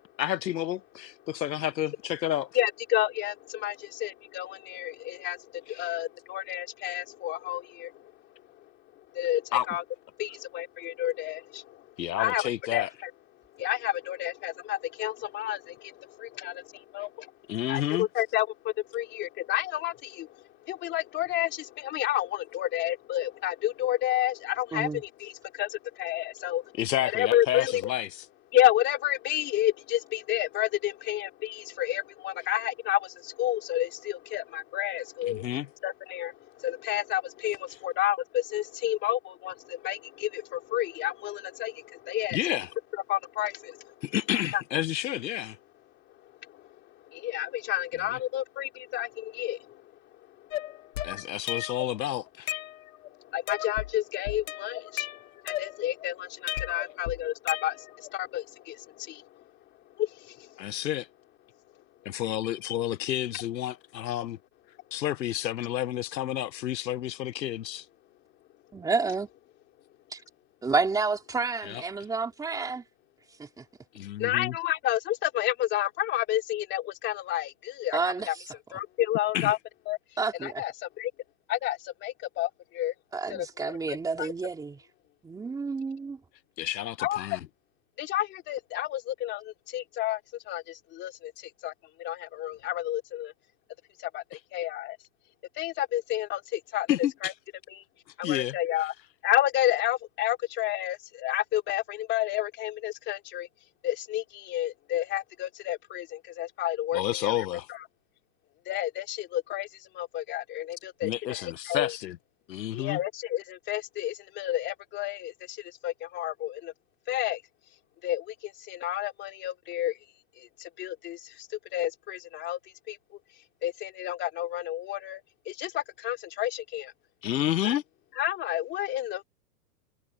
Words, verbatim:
I have T-Mobile. Looks like I'll have to check that out. Yeah, if you go, yeah, somebody just said if you go in there, it has the uh, the DoorDash pass for a whole year to take I'll, all the fees away for your DoorDash. Yeah, I would I take that. Pass. Yeah, I have a DoorDash pass. I'm going to have to cancel mine and get the free one out of T-Mobile. Mm-hmm. I will take that one for the free year because I ain't going to lie to you. People be like, DoorDash is, I mean, I don't want a DoorDash, but when I do DoorDash, I don't mm-hmm. have any fees because of the pass. So exactly, that pass really, is nice. Yeah, whatever it be, it'd just be that rather than paying fees for everyone. Like I had, you know, I was in school, so they still kept my grad school mm-hmm. stuff in there. So the pass I was paying was four dollars, but since T-Mobile wants to make it, give it for free, I'm willing to take it because they add yeah. stuff on the prices. As you should, yeah. Yeah, I be trying to get all the little freebies I can get. That's that's what it's all about. Like my job just gave lunch. I definitely ate that lunch and I said I'd probably go to Starbucks Starbucks to get some tea. That's it. And for all the, for all the kids who want um, Slurpees, seven eleven is coming up. Free Slurpees for the kids. Uh-oh. Right now it's Prime. Yep. Amazon Prime. mm-hmm. Now, I ain't gonna lie though. Some stuff on Amazon Prime I've been seeing that was kind of like good. I got me some throw pillows off of there. And I got some makeup. I got some makeup off of there. I just got me another Yeti. Mm. Yeah, shout out to oh, Prime. Did y'all hear that? I was looking on TikTok. Sometimes I just listen to TikTok when we don't have a room. I'd rather listen to other people talk about their chaos. The things I've been seeing on TikTok that is crazy to me, I'm yeah. gonna tell y'all. Alligator Al- Alcatraz. I feel bad for anybody that ever came in this country that sneak in that have to go to that prison because that's probably the worst. Oh, it's over. That that shit look crazy as a motherfucker out there, and they built that. Shit it's infested. Mm-hmm. Yeah, that shit is infested. It's in the middle of the Everglades. That shit is fucking horrible. And the fact that we can send all that money over there to build this stupid ass prison to hold these people, they saying they don't got no running water. It's just like a concentration camp. Mm-hmm. I'm like, what in the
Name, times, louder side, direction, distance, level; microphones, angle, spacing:
voice 1, 0.2-2.5 5.7-5.9 9.5-9.7 12.0-12.9 17.5-18.1 26.8-28.1 35.3-35.7 42.3-42.7 44.0-45.6 48.1-48.2 51.0-52.5 60.6-61.1 62.0-64.4 64.9-67.9 71.6-71.8 73.9-74.6 79.3-79.5 86.6-87.5 96.9-97.3 98.2-98.5 106.9-107.7 111.0-112.2 112.5-113.0 127.2-127.8, left 12 dB, 90° left, 1.0 m, -30 dB
voice 2, 2.6-5.4 5.7-7.9 9.2-9.8 10.2-11.6 12.2-13.1 13.6-17.3 17.7-20.3 20.7-26.6 27.0-27.8 28.5-35.5 35.8-36.3 36.6-42.4 43.1-43.8 44.5-44.6 47.1-49.6 53.3-55.1 55.4-59.2 60.0-60.4 62.6-62.7 74.2-78.0 78.3-78.4 78.7-79.6 79.9-80.0 80.4-81.1 81.5-82.9 83.3-84.3 87.0-87.2 88.0-90.2 90.5-91.3 91.6-91.7 92.0-93.3 94.0-95.0 95.6-96.9 97.2-97.3 97.7-97.8 98.2-98.9 99.2-103.5 103.8-107.5 108.7-109.7 109.9-111.9 112.7-116.7 117.1-117.4 118.0-119.9 120.4-121.2 121.7-122.6 122.9-123.0 123.6-126.9 127.6-127.8 128.2-129.2, left 13 dB, 20° left, 3.3 m, -30 dB
voice 3, 24.7-25.0 68.7-69.3 70.1-70.2 70.6-72.8 73.4-73.6 77.9-78.5 80.2-80.6 83.1-84.8 85.2-86.2, right 4 dB, 5° right, 2.7 m, -30 dB
sound 1, 50.5-51.9 52.3-53.1 53.5-53.9 54.3-56.0 56.5-58.1, left 14 dB, 55° left, 1.1 m, -35 dB
hypercardioid pair, 160°, 49 cm